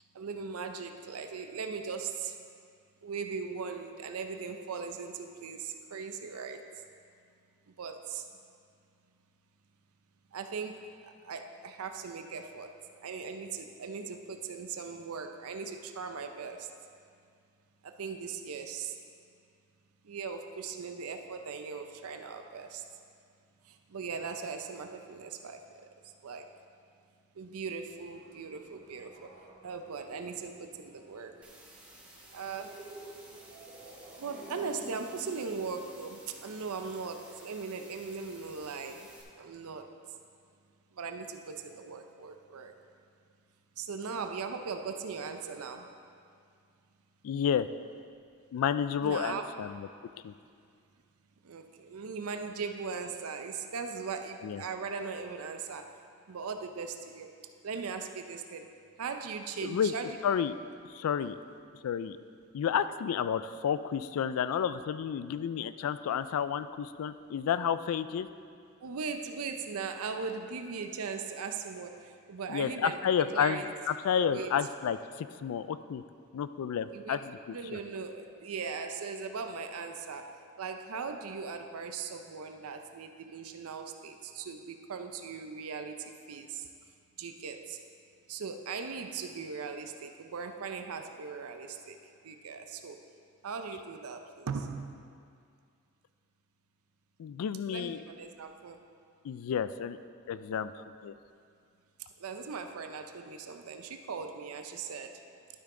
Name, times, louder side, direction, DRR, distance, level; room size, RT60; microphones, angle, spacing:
voice 1, 0.1-2.4 3.0-6.6 7.8-8.2 10.3-12.7 13.0-16.7 18.0-19.0 20.0-22.8 23.7-25.6 26.2-26.5 27.4-29.3 29.6-31.3 32.3-32.8 33.3-33.4 34.2-39.1 39.3-39.8 41.0-42.7 43.8-45.9 49.0-49.5 51.4-55.9 56.3-57.3 57.6-58.7 59.0-60.2 68.8-73.0 73.3-73.6 74.2-74.5 76.9-77.2 77.5-86.7 87.2-87.8 88.3-92.0 92.2-93.0 93.4-95.0 97.7-98.8 102.2-105.2, right 5 dB, 80° right, 6 dB, 0.5 m, -39 dB
sound 1, 27.9-37.5, right 1 dB, 40° right, 1.3 m, -53 dB
sound 2, 31.4-39.2, right 1 dB, 5° right, 0.9 m, -55 dB
voice 2, 47.2-47.7 48.5-49.9 50.2-50.3 54.4-54.6 59.6-59.9 60.2-60.5 60.9-61.4 61.8-62.2 62.5-68.3 72.5-76.0 76.3-77.4 77.7-77.8 97.2-98.0 99.2-100.0 100.3-101.1, left 8 dB, 80° left, 14 dB, 0.3 m, -31 dB
12.0 x 5.9 x 3.7 m, 2.2 s
head